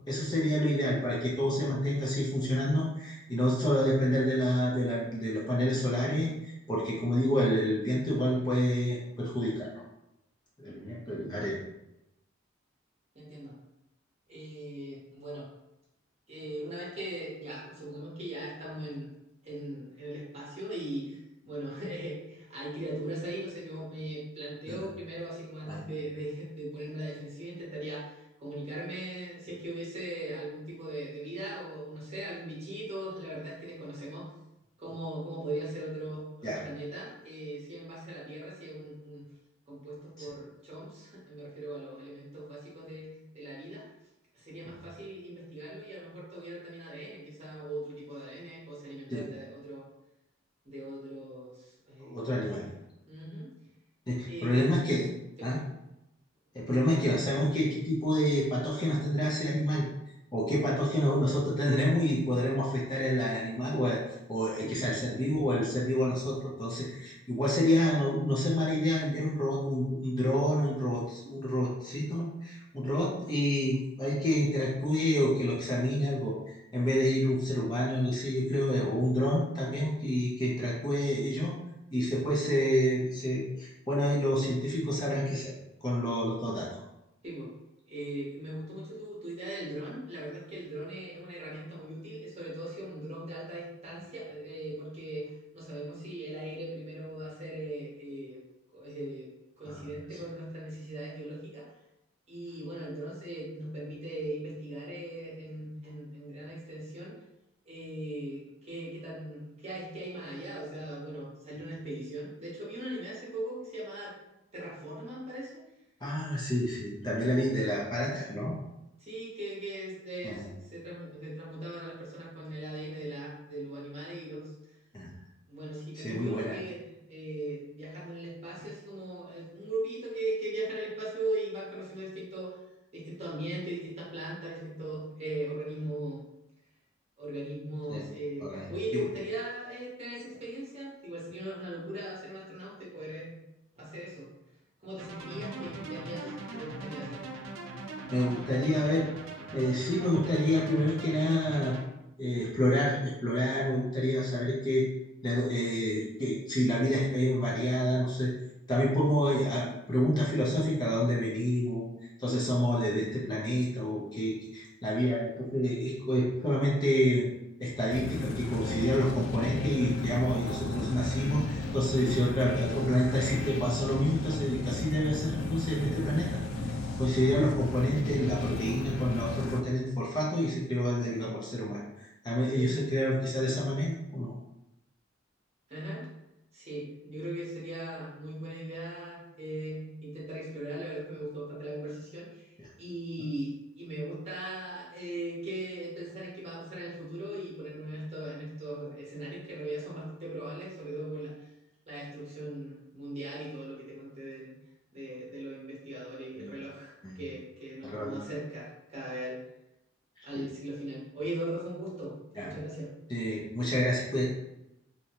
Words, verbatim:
Eso sería lo ideal para que todo se mantenga así funcionando y no solo depender de, la, de, la- de los paneles solares, porque como digo, el, el viento igual puede perjudicarnos. El viento, el arena. Entiendo. Eh, bueno, eh, una vez que ya, supongamos que ya estamos en, en, en el espacio y bueno, eh, hay criaturas ahí, entonces yo me planteo primero, así como antes de, de, de ponerme a la defensiva, intentaría comunicarme si es que hubiese algún tipo de, de vida o no sé, algún bichito, la verdad es que desconocemos cómo, cómo podrían ser otros otros Ya, planetas, eh, si en base a la Tierra, si es un, un- compuestos sí. por chomps, me refiero a los elementos básicos de, de la vida, sería más fácil investigarlo y a lo mejor tuvieran también A D N, quizá, u otro tipo de A D N, o se alimentaran Sí, de otro, de otros eh, otro animal. organismos. Ujú. El problema es Eh, que, sí, ¿ah? El problema es que no sabemos qué, qué tipo de patógenos tendrá ese animal o qué patógenos nosotros tendremos y podremos afectar al, al animal o, a- o eh, quizá al ser vivo o al ser vivo a nosotros. Entonces, igual sería, no, no sé, mala idea enviar un robot, un, un dron, un robot, un robotcito, un robot y hay que interactúe o que lo examine algo. En vez de ir un ser humano, algo así, yo creo, eh, o un dron también que, que interactúe ellos y después se, se, bueno, ahí los científicos sabrán qué hacer con lo- los dos datos. tipo. Eh, me gustó mucho tu, tu idea del dron. La verdad es que el dron es, es una herramienta muy útil, sobre todo si es un dron de alta distancia, eh, porque no sabemos si el aire primero va a ser eh, eh, co- eh, Ah, coincidente sí. con nuestras necesidades biológicas. Y bueno, el dron se- nos permite investigar eh, en, en- en gran extensión eh, qué, qué tan, qué hay, qué hay más allá. O sea, bueno, salir una expedición. De hecho, vi un anime hace poco que se llamaba Terraforma, parece. Ah, sí, sí. También la vi de las baratas, ¿no? Sí, que, que es- eh, Mm, se transmu- se transmutaban a las personas con el A D N de, la, de los animales y los... mm. Bueno, sí, Sí, como muy que uno buena. vive eh, viajando en el espacio, así como eh, un grupito que, que viaja en el espacio y van conociendo distintos, distintos ambientes, distintas plantas, distintos eh, organismos, organismos. Sí, eh. organismo. Oye, ¿te Sí. gustaría eh, tener esa experiencia? Igual sería una, una locura ser un astronauta y poder eh, hacer eso. ¿Cómo te sentirías? ¿Qué, qué harías? ¿Qué te gustaría hacer? Me gustaría ver, eh, sí, me gustaría primero que nada eh, explorar, explorar, me gustaría saber que, la- eh, que si la vida es, es variada, no sé. También podemos, eh, a- preguntas filosóficas, ¿de dónde venimos? Entonces somos de, de este planeta o que la vida, entonces es, co- es solamente estadística que consideran los componentes y creamos y nosotros nacimos. Entonces si otra, otro planeta existe, pasa lo mismo, entonces así debe ser entonces en este planeta coincidieron los componentes, la proteína con los otros componentes olfato y se creó, digamos, el ser humano. También ellos se crearon quizá de esa manera, ¿o no? Ajá. Sí, yo creo que sería muy buena idea eh, intentar explorar. La verdad es que me gustó bastante la conversación y, y me gusta eh, que pensar en qué va a pasar en el futuro y ponernos en estos, en estos escenarios que en realidad son bastante probables, sobre todo por la, la destrucción mundial y todo lo que te conté del- de, de los investigadores y el Mm, reloj mm. que, que nos, nos Error, acerca cada vez al, al sí. siglo final. Oye, Eduardo, fue un gusto. Ya. Muchas gracias. Sí, muchas gracias, cuídate.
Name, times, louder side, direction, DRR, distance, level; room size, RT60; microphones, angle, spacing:
voice 1, 0.1-9.8 10.6-11.6 24.7-24.8 25.7-25.8 36.4-36.6 49.1-49.3 52.0-52.6 54.1-55.1 55.4-55.6 56.5-59.8 60.3-64.0 64.3-81.5 81.9-85.5 85.8-86.7 99.7-99.9 116.0-118.5 120.2-120.5 124.9-125.1 125.9-126.6 137.9-138.0 138.4-139.0 148.1-149.1 149.5-151.7 152.2-154.8 155.2-158.3 158.7-167.3 167.6-176.4 177.0-184.3 206.4-206.5 207.0-207.2 207.8-208.2 210.3-210.4 212.4-212.5 213.1-214.3, equal, 20° left, -5 dB, 0.5 m, -29 dB
voice 2, 13.1-13.5 14.3-15.5 16.3-19.1 19.4-21.2 21.5-34.3 34.8-39.2 39.7-43.9 44.3-49.8 50.6-52.2 52.5-52.6 53.1-53.5 54.3-54.7 55.4-55.6 64.6-64.8 87.2-87.5 87.9-98.4 98.7-101.7 102.3-107.2 107.7-114.1 114.5-115.6 117.3-117.5 119.0-124.5 125.5-132.6 132.9-136.2 137.2-143.3 143.8-144.3 144.8-147.2 182.5-182.8 185.7-186.1 186.5-192.5 192.8-201.5 201.9-204.5 204.9-209.4 210.2-212.1 212.4-212.9, right 1 dB, 35° right, -5 dB, 0.9 m, -39 dB
sound 1, 145.0-151.8, right 2 dB, 90° right, 0.4 m, -41 dB
sound 2, 167.9-179.6, left 2 dB, 75° left, 0.3 m, -34 dB
2.7 x 2.1 x 2.8 m, 0.89 s
head